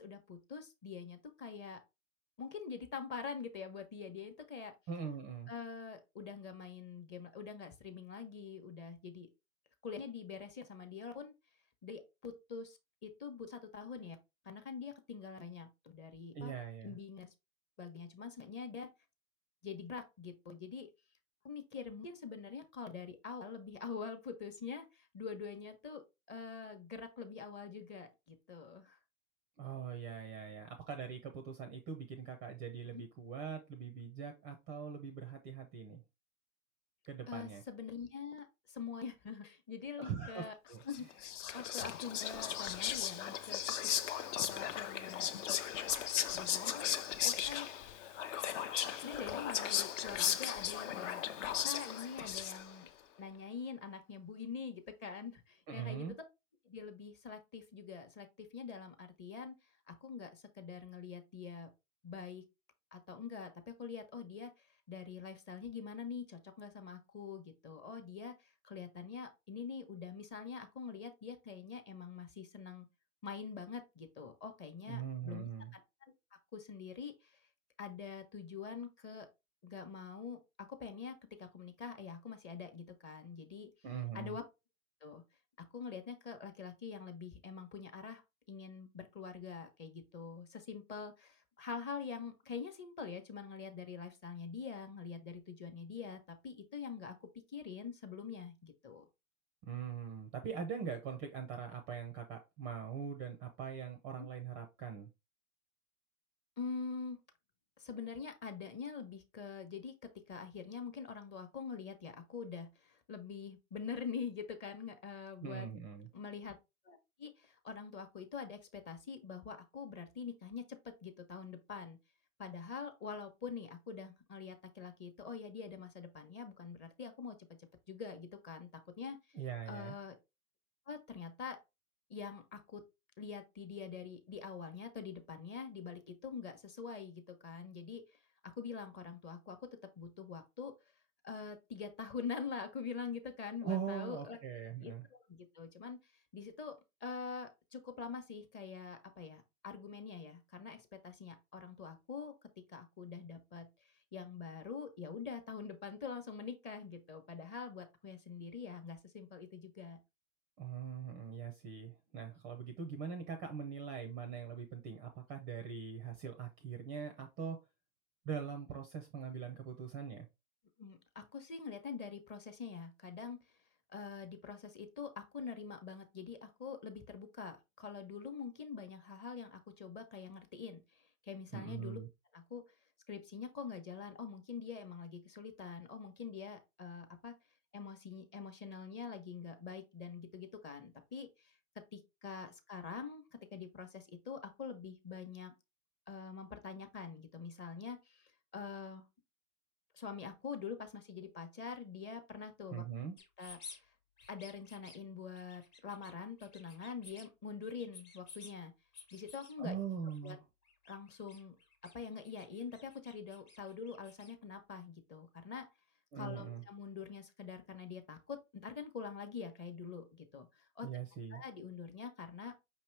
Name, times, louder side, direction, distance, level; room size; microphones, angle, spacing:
voice 1, 0.0-1.8 2.4-4.7 5.5-9.3 9.8-11.3 11.8-14.2 14.4-16.5 16.8-17.3 17.8-18.9 19.6-20.9 21.4-29.0 32.9-33.0 37.3-40.5 40.8-43.9 44.4-45.3 46.3-46.9 47.2-47.7 49.0-51.2 51.6-52.9 53.2-56.2 56.6-59.5 59.9-61.7 62.0-62.5 62.9-72.9 73.2-75.8 76.5-77.4 77.8-79.3 79.6-83.7 84.1-84.4 85.0-85.2 85.6-88.2 88.5-99.0 106.6-107.2 107.8-115.7 116.1-116.6 116.9-122.0 122.4-127.4 127.9-129.2 129.7-130.2 130.9-131.6 132.1-132.8 133.2-138.0 138.4-139.7 140.0-140.7 141.2-144.4 144.8-144.9 145.3-146.0 146.3-152.3 152.7-153.7 154.1-160.0 170.8-173.4 173.9-180.8 181.3-182.0 182.3-182.7 183.1-187.3 187.7-191.5 191.9-193.2 193.5-195.5 196.1-199.1 199.9-202.8 203.4-203.6 204.3-208.7 209.1-209.8 210.2-210.4 210.9-211.6 211.8-215.7 216.1-220.9 221.3-222.5, left 6 dB, 25° left, 0.8 m, -45 dB
voice 2, 4.9-5.5 16.3-17.0 29.6-36.0 37.1-37.6 40.0-40.8 55.7-56.1 74.9-75.7 83.8-84.4 99.6-105.1 115.4-116.1 129.3-130.0 143.6-145.0 160.6-167.6 168.3-170.3 181.5-182.1 202.7-203.1 209.6-210.4 216.1-216.6 220.8-221.4, right 7 dB, 20° right, 0.4 m, -42 dB
Whispering, 40.9-52.9, left 10 dB, 55° left, 0.6 m, -36 dB
sound 1, 203.2-203.8 204.2-205.0 205.4-206.1 206.4-207.3 207.6-208.5 208.9-209.5 210.1-210.3 210.6-212.0 212.2-214.3, left 4 dB, 80° left, 1.4 m, -55 dB
5.4 x 3.0 x 3.2 m
hypercardioid pair, 120°, 44 cm